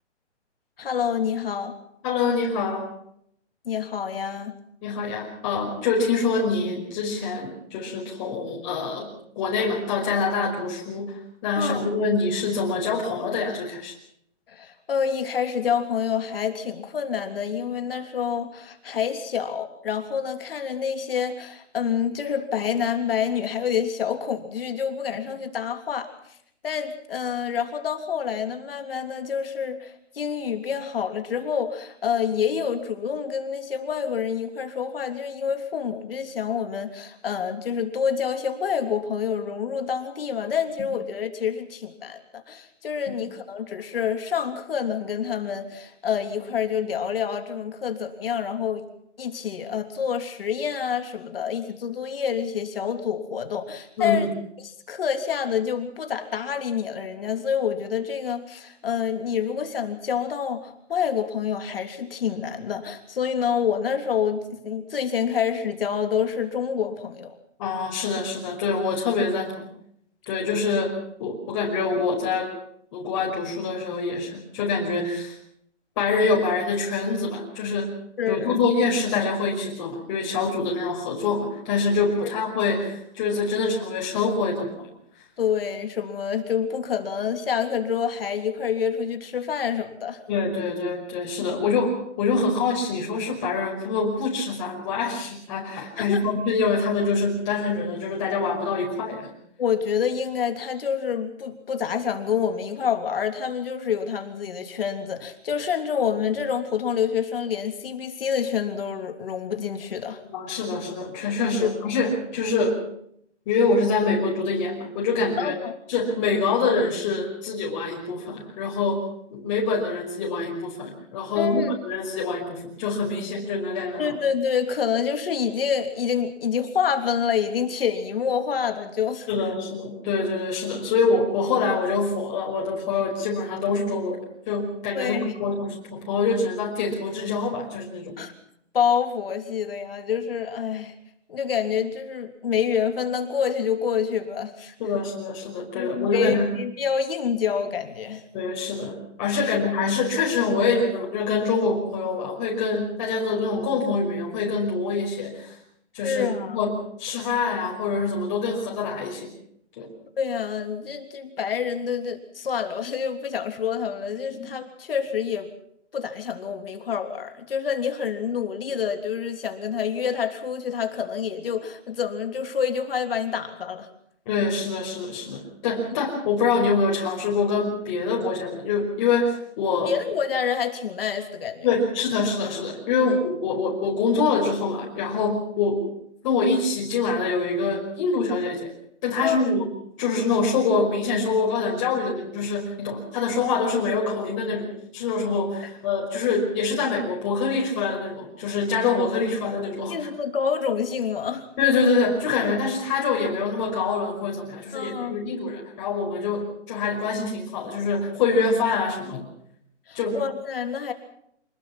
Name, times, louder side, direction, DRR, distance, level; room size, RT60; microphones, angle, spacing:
voice 1, 0.8-1.7 3.6-4.5 11.6-11.8 14.5-26.1 26.6-42.2 42.5-48.8 49.2-54.3 54.6-67.3 78.2-78.6 85.4-90.2 91.4-91.7 96.0-96.2 99.6-110.2 111.6-111.7 115.4-115.7 121.3-121.7 124.0-129.3 134.9-135.4 138.2-138.3 138.7-140.9 141.3-144.7 145.7-148.2 149.4-149.5 156.0-156.6 160.2-165.5 165.9-173.9 179.8-181.8 183.0-183.2 189.2-189.5 199.9-201.5 204.7-205.2 209.9-210.9, left 7 dB, 50° left, 6 dB, 3.3 m, -27 dB
voice 2, 2.0-2.9 4.8-9.1 9.4-11.1 11.4-13.9 54.0-54.3 67.6-69.7 70.3-72.5 72.9-75.4 76.0-77.9 78.3-84.9 90.3-99.3 110.3-112.8 113.5-115.5 115.9-119.0 119.3-124.2 129.3-138.2 144.8-146.5 148.3-155.5 155.9-159.3 159.8-159.9 164.3-164.5 174.3-179.9 181.6-185.9 186.2-188.7 189.0-189.7 190.0-200.1 201.6-209.3 209.9-210.2, left 4 dB, 25° left, -3 dB, 5.4 m, -25 dB
27.0 x 21.0 x 6.0 m, 0.71 s
hypercardioid pair, 160°, 36 cm